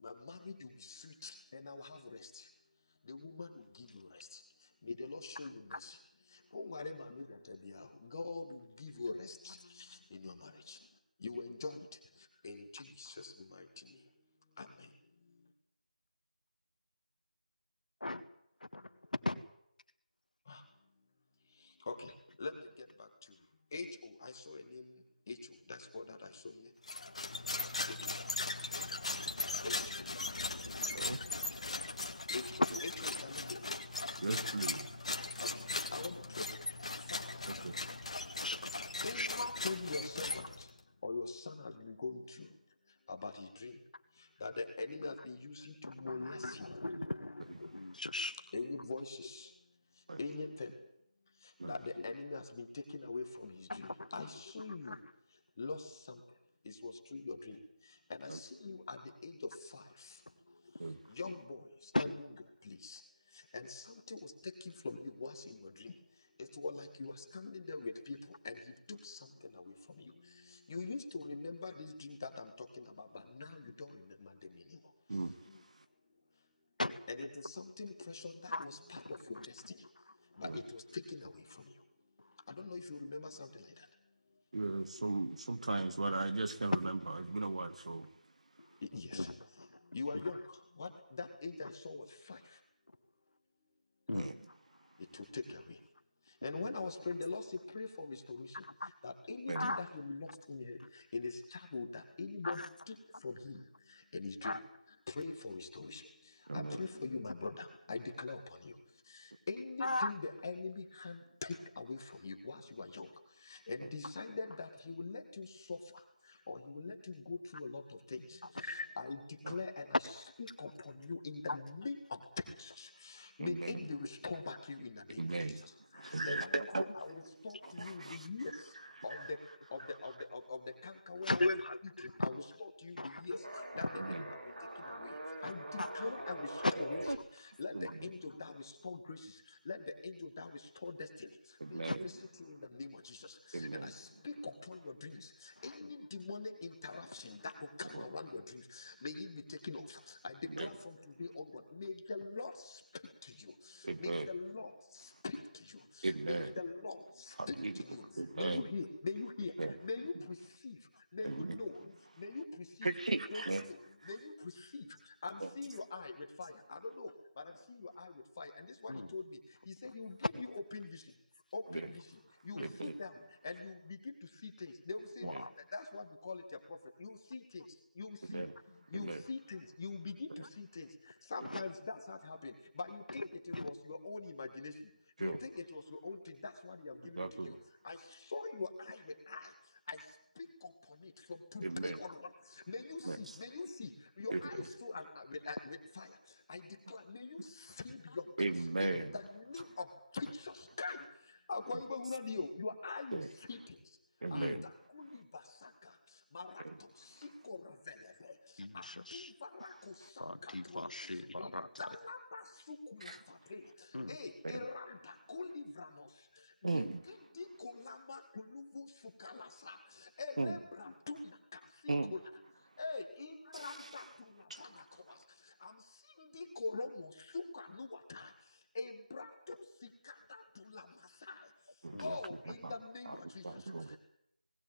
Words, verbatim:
My marriage will be sweet and I will have rest. The woman will give you rest. May the Lord show you mercy. God will give you rest in your marriage. You will enjoy it in Jesus' mighty name. Amen. Okay, let me get back to H O. I saw a name H O. That's all that I saw here. Let's move. I want to pray. Anything your servant or your son has been going through about his dream that the enemy has been using to molest him, any voices, anything that the enemy has been taken away from his dream. I saw you lost something. It was through your dream. And I see you at the age of five, young boy, standing in the place. And something was taken from you once in your dream. It was like you were standing there with people and he took something away from you. You used to remember this dream that I'm talking about, but now you don't remember them anymore. Mm. And it is something precious that was part of your destiny, but it was taken away from you. I don't know if you remember something like that. Yeah, some sometimes, but I just can't remember. It's been a while, so. Yes. You are young. What that age I saw was five. Mm. And it will take away. And when I was praying, the Lord said, pray for restoration. That anything that he lost in his, in his childhood, that anybody took from him in his dream, pray for restoration. I pray for you, my brother. I declare upon you. Anything the enemy can take away from you whilst you are young, and decided that he will let you suffer or he will let you go through a lot of things, I declare and I speak upon you in the name of Jesus. May it be restored back to you in the name of Jesus. I will restore to you the years of the of the of the of, of the cankerworm. I will restore to you the years that the enemy will taken away. I declare and restoration. Let the angel that restore graces. Let the angel that restore destiny. Let me sit you in the name of Jesus. Amen. And I speak upon your dreams. Any demonic interruption that will come around your dreams, may it be taken off. I declare from today onward, may the Lord speak to you. Amen. May the Lord speak to you. Amen. May the Lord speak to you. May you hear. May you hear. May you receive. May you know. May you perceive. May you know. May you perceive. I'm seeing your eye with fire. I don't know, but I'm seeing your eye with fire. And this is what he told me. He said he will give you open vision. Open vision. You will sit down and you begin to see things. They will say, wow. That's what we call it a prophet. You will see things. You will see. You will see things. You will begin to see things. Sometimes that's what happened. But you think it was your own imagination. You think it was your own thing. That's what he has given to you. I saw your eye with eye. I speak upon it from today onward. May you see, may you see. Your eye is still uh, with, uh, with fire. I declare, may you see beyond. Amen. In the name of Jesus Christ. Your eye will see things. Amen. I'm seeing the Koromo Suka Nuata, a Brato Sikata to la Masai. Oh, in the name of Jesus.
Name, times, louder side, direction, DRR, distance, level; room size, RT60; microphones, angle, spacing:
voice 1, 0.0-2.4 3.1-3.5 3.8-4.4 4.8-6.0 6.5-10.8 11.2-11.8 12.4-13.7 14.6-14.7 20.5-20.6 21.9-22.1 22.4-22.7 23.7-24.9 25.3-25.4 25.7-26.7 27.9-28.0 29.6-29.8 32.3-32.4 32.8-33.6 35.4-35.5 35.9-36.5 37.1-37.4 39.0-40.7 41.0-42.5 43.1-43.7 44.4-46.7 48.5-49.5 50.2-50.7 51.6-55.0 55.6-56.2 56.7-57.6 58.1-59.3 59.7-60.1 61.1-61.6 62.0-62.3 62.6-63.0 63.5-64.3 64.6-65.9 66.4-68.2 68.4-68.6 68.9-69.2 69.5-69.6 70.0-70.1 70.7-72.5 72.8-73.9 74.2-74.3 77.1-79.8 80.4-81.3 82.5-83.5 88.8-89.3 89.9-90.4 90.8-92.4 95.1-95.8 96.4-97.4 97.7-98.5 99.0-103.0 103.2-103.6 104.1-104.6 105.1-106.0 106.5-108.7 109.1-113.1 113.5-115.8 116.5-117.8 118.1-119.2 119.5-122.2 122.6-125.5 126.0-126.5 126.8-128.5 129.0-129.4 129.7-131.3 132.2-133.4 133.8-134.4 134.9-135.1 135.4-137.0 137.4-139.2 139.7-141.3 141.7-147.5 147.8-152.8 153.2-155.4 155.7-158.0 158.3-159.5 159.8-160.4 160.6-160.8 161.1-161.8 162.2-162.9 163.3-163.8 164.0-164.9 165.2-167.1 167.4-169.4 169.7-171.0 171.5-172.0 172.4-173.1 173.4-174.1 174.4-175.3 175.7-176.4 176.7-177.6 178.0-178.4 178.9-180.9 181.3-184.7 185.2-187.6 187.8-188.0 188.3-189.0 189.3-189.5 189.9-190.0 190.4-190.7 191.0-192.3 192.7-193.9 194.2-196.1 196.5-196.6 196.9-198.3 198.8-199.9 200.1-201.0 201.5-203.2 203.5-203.6 204.3-205.9 206.3-206.6 207.2-208.3 208.7-208.9 209.1-209.9 210.4-210.9 211.4-213.6 214.1-216.1 216.6-218.9 219.2-221.2 221.8-222.2 222.8-224.1 224.6-224.8 225.6-225.7 226.2-228.3 228.8-229.5 230.0-230.9 231.2-231.4 232.0-233.4, left 3 dB, 25° left, 4 dB, 2.1 m, -43 dB
sound 1, 26.8-40.8, left 3 dB, 45° left, 1.9 m, -39 dB
voice 2, 30.9-31.2 34.2-35.0 37.5-37.8 50.1-50.2 51.6-51.7 58.3-58.4 60.8-61.0 75.1-75.5 80.4-80.6 84.5-88.1 94.1-94.3 96.6-96.7 99.5-99.7 106.5-106.8 119.5-119.6 123.4-123.8 125.2-125.6 125.9-126.8 127.6-128.3 129.1-129.3 134.0-134.2 137.7-138.1 141.6-142.0 143.5-143.9 147.9-148.1 150.6-150.7 153.8-154.3 156.0-156.5 157.4-157.8 158.2-158.6 159.6-159.7 161.2-161.6 162.8-163.6 165.4-165.5 171.7-171.9 172.6-172.9 175.2-175.4 178.3-178.5 178.9-179.2 181.5-181.6 185.2-185.4 187.2-187.6 191.6-192.0 193.1-193.2 194.3-194.4 198.4-199.2 203.1-203.3 204.2-204.6 206.6-206.8 207.2-207.3 213.1-213.2 214.4-214.6 216.6-217.0 220.4-220.6 221.9-222.1 223.5-223.9 224.5-224.7 231.8-232.2 232.5-232.7 233.1-233.2 233.4-234.0, right 2 dB, 50° right, 9 dB, 1.6 m, -37 dB
voice 3, 39.1-39.6 45.8-48.4 53.7-54.1 54.9-55.0 60.5-60.6 61.9-62.0 76.8-76.9 78.5-78.7 78.9-79.0 79.4-79.5 89.1-89.7 90.1-90.2 94.1-94.3 98.8-98.9 99.6-99.8 102.4-102.7 104.4-104.6 109.8-110.1 118.6-118.9 131.2-132.3 133.0-133.2 135.8-136.1 136.6-136.7 141.9-142.0 145.6-145.9 168.9-169.1 170.2-170.3 172.5-172.7 175.2-175.5 181.5-181.6 183.2-183.3 183.5-183.7 198.9-199.0 204.3-204.7 208.6-209.3 210.2-211.7 213.9-214.2 231.9-232.1, left 2 dB, 70° left, 10 dB, 1.9 m, -37 dB
sound 2, 133.3-137.2, right 1 dB, 90° right, 3.3 m, -43 dB
20.0 x 17.0 x 9.1 m, 0.72 s
figure-of-eight pair, 170°, 4 cm